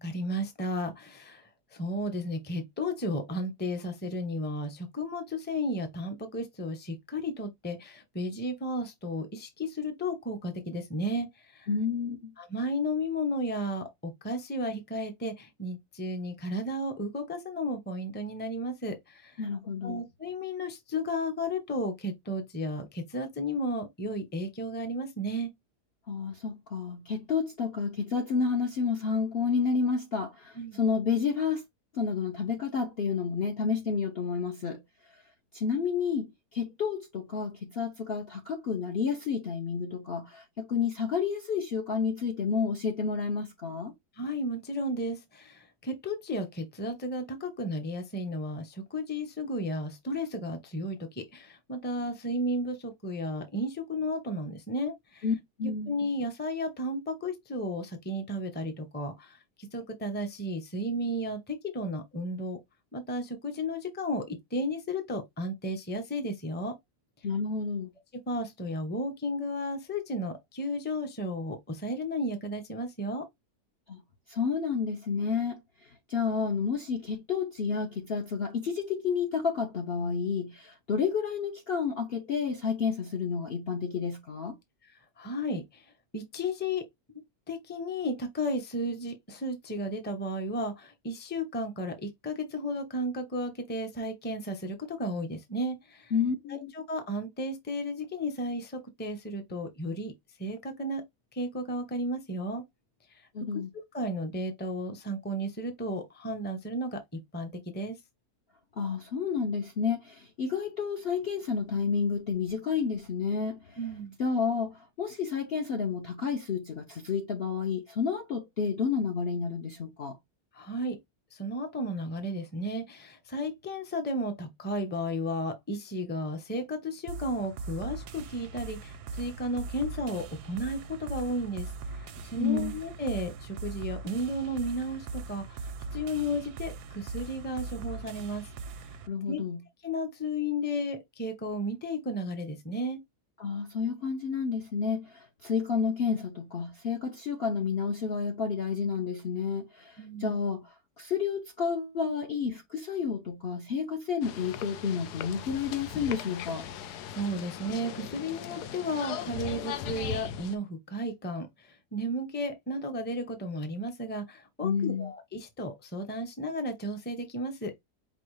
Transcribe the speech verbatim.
かりました。そうですね、血糖値を安定させるには、食物繊維やタンパク質をしっかりとって、ベジーファーストを意識すると効果的ですね。うーん。甘い飲み物やお菓子は控えて、日中に体を動かすのもポイントになります。なるほど。睡眠の質が上がると、血糖値や血圧にも良い影響がありますね。ああ、そっか。血糖値とか血圧の話も参考になりました。はい。そのベジファーストなどの食べ方っていうのもね、試してみようと思います。ちなみに、血糖値とか血圧が高くなりやすいタイミングとか、逆に下がりやすい習慣についても教えてもらえますか？はい、もちろんです。血糖値や血圧が高くなりやすいのは、食事すぐやストレスが強い時、また睡眠不足や飲食の後なんですね。うんうん。逆に野菜やタンパク質を先に食べたりとか、規則正しい睡眠や適度な運動、また食事の時間を一定にすると安定しやすいですよ。なるほど。ベジファーストやウォーキングは数値の急上昇を抑えるのに役立ちますよ。あ、そうなんですね。じゃあ、あの、もし血糖値や血圧が一時的に高かった場合、どれぐらいの期間を空けて再検査するのが一般的ですか？はい。一時的に高い数字数値が出た場合は、いっしゅうかんかんからいっかげつほど間隔を空けて再検査することが多いですね。うー体ん。調が安定している時期に再測定すると、より正確な傾向がわかりますよ。複数なるほど。回のデータを参考にすると判断するのが一般的です。ああ、そうなんですね。意外と再検査のタイミングって短いんですね。うん。じゃあ、もし再検査でも高い数値が続いた場合、その後ってどんな流れになるんでしょうか？はい、その後の流れですね。再検査でも高い場合は、医師が生活習慣を詳しく聞いたり、追加の検査を行うことが多いんです。そのうん。上で、食事や運動の見直しとか、必要に応じて薬が処方されます。なるほ定期ど。的な通院で経過を見ていく流れですね。ああ、そういう感じなんですね。追加の検査とか、生活習慣の見直しがやっぱり大事なんですね。うん。じゃあ、薬を使う場合、副作用とか生活への影響っていうのはどのくらい出やすいんでしょうか？そうですね。薬によっては、加齢頭痛や胃の不快感、眠気などが出ることもありますが、多くはうん。医師と相談しながら調整できます。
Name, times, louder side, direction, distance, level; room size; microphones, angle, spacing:
voice 1, 0.0-11.7 12.4-19.5 19.8-25.5 30.6-30.8 44.2-55.2 55.6-62.6 62.9-66.8 68.3-73.3 85.2-85.8 86.1-86.8 87.5-96.1 96.5-100.1 100.4-101.0 101.3-102.6 103.9-108.0 113.8-114.1 120.5-121.0 121.3-138.5 139.3-139.4 139.8-143.0 150.0-150.4 157.1-167.8, equal, 10° left, 0.6 m, -33 dB
voice 2, 11.7-12.3 19.4-20.0 26.1-31.6 31.9-34.8 35.1-35.2 35.5-43.9 55.2-56.0 67.2-67.9 73.9-74.0 74.3-84.6 96.1-96.7 103.3-103.7 108.8-113.8 114.2-120.2 132.4-132.7 139.1-139.6 143.4-156.7 164.6-165.1, left 6 dB, 55° left, 0.7 m, -30 dB
sound 1, 127.1-139.1, right 4 dB, 85° right, 1.2 m, -40 dB
sound 2, 154.2-160.6, left 9 dB, 90° left, 1.2 m, -38 dB
5.3 x 2.3 x 3.1 m
omnidirectional pair, 1.7 m